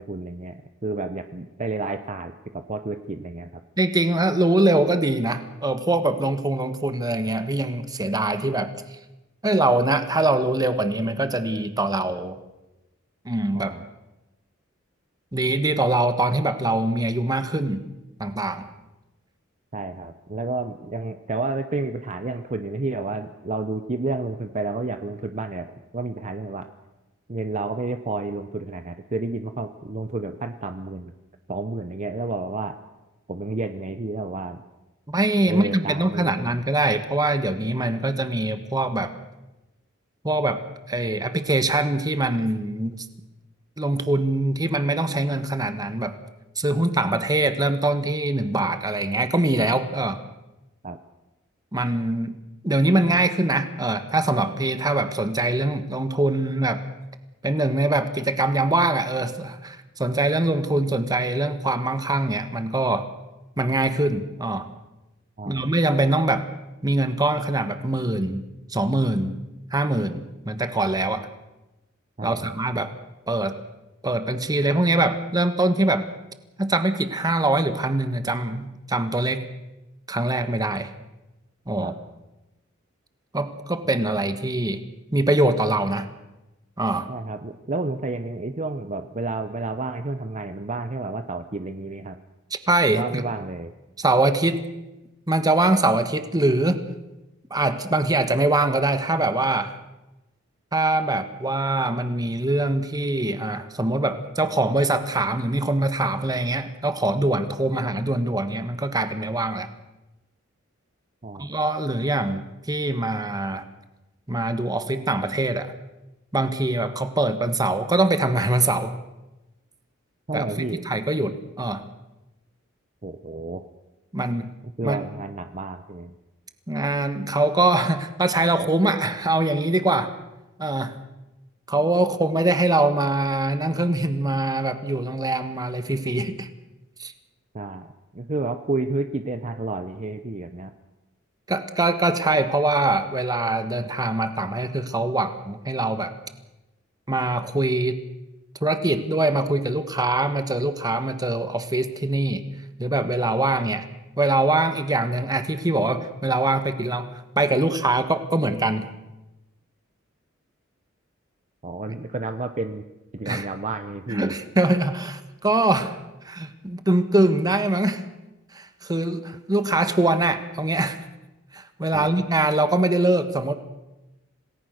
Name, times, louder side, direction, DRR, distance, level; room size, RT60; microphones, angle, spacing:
voice 1, 0.0-3.6 13.5-13.8 19.7-25.7 25.9-26.7 27.3-31.1 31.5-32.8 33.3-34.6 35.5-36.5 50.8-51.0 65.4-65.7 72.2-72.5 81.8-82.0 87.1-92.2 92.9-93.7 111.2-111.5 120.3-120.8 123.0-123.6 124.8-126.1 137.5-140.7 161.6-162.8 163.1-164.4 171.9-172.1, right 3 dB, 35° right, 9 dB, 0.9 m, -30 dB
voice 2, 3.8-8.7 9.4-12.4 13.2-13.7 15.3-17.8 18.2-18.7 35.1-39.1 40.2-43.1 43.8-46.1 46.6-50.2 51.7-52.3 52.6-56.8 57.4-63.0 63.6-64.7 65.4-66.4 66.8-68.4 68.7-69.4 69.7-71.3 72.2-72.9 73.3-73.5 74.0-76.1 76.6-79.5 80.1-80.9 81.7-81.9 83.3-84.8 85.1-86.1 86.8-87.1 92.5-93.2 94.0-94.6 95.3-96.8 97.5-99.7 100.7-109.7 111.4-113.6 114.3-115.7 116.3-119.0 120.3-121.8 124.1-124.5 124.8-125.0 126.7-130.1 130.6-131.0 131.7-136.5 137.0-137.1 141.5-146.1 147.1-148.0 148.6-152.4 152.8-153.9 154.2-158.9 163.2-163.5 164.1-166.0 166.2-168.0 168.5-171.0 171.5-173.6, right 2 dB, 20° right, 10 dB, 1.5 m, -23 dB
27.0 x 18.5 x 6.5 m, 1.0 s
head